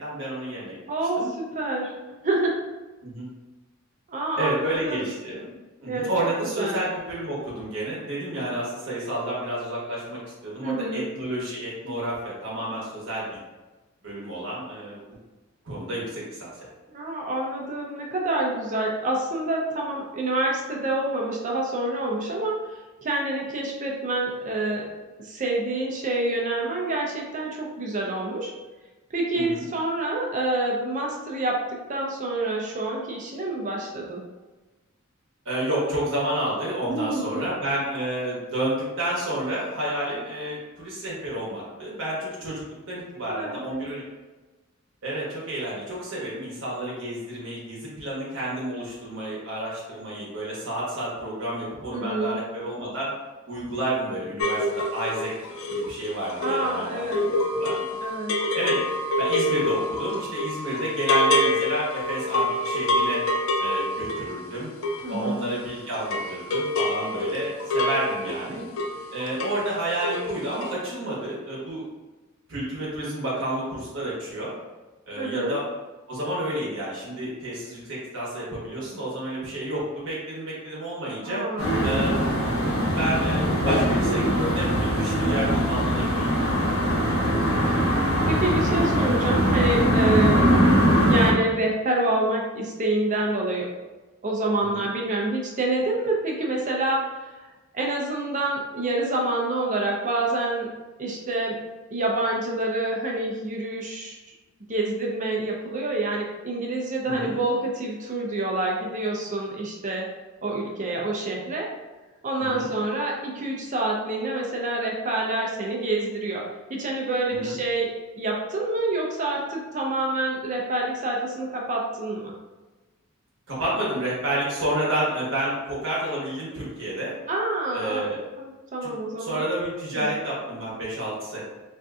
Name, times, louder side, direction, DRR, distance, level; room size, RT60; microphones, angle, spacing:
voice 1, 0.0-0.8 1.2-1.3 3.0-3.3 4.4-5.5 5.8-13.3 14.0-15.0 15.6-16.5 29.3-29.6 35.4-42.6 42.9-44.0 45.0-53.1 53.5-55.3 55.7-57.8 58.5-58.8 59.2-63.2 63.6-64.7 65.1-68.6 69.1-71.8 72.5-74.5 75.1-75.6 76.1-81.4 81.8-82.2 82.9-86.4 94.6-94.8 107.1-107.4 112.4-112.7 117.3-117.6 123.5-127.1 127.7-128.2 128.8-128.9 129.2-131.4, right 1 dB, 65° right, -6 dB, 1.0 m, -30 dB
voice 2, 0.9-1.2 1.5-2.5 4.1-5.1 5.8-6.8 10.6-11.0 16.9-22.6 23.0-24.9 25.2-28.5 29.1-31.6 31.9-34.2 36.9-37.5 43.3-44.0 51.9-52.4 56.4-57.2 58.0-58.3 65.0-65.5 75.2-75.6 81.2-82.2 87.2-87.6 88.2-90.6 91.0-93.7 94.2-97.3 97.7-100.7 101.0-101.6 101.9-104.2 104.7-110.1 110.4-111.7 112.2-116.4 116.7-117.9 118.2-122.3 127.3-128.0 128.4-129.5 130.0-130.1, right 2 dB, 40° right, -1 dB, 0.5 m, -27 dB
sound 1, 54.4-65.7 65.9-69.7 69.9-70.3 70.6-70.7, left 1 dB, 75° left, 0.4 m, -26 dB
sound 2, 81.6-91.3, equal, 55° left, 1.0 m, -22 dB
3.6 x 2.6 x 2.3 m, 1.2 s
head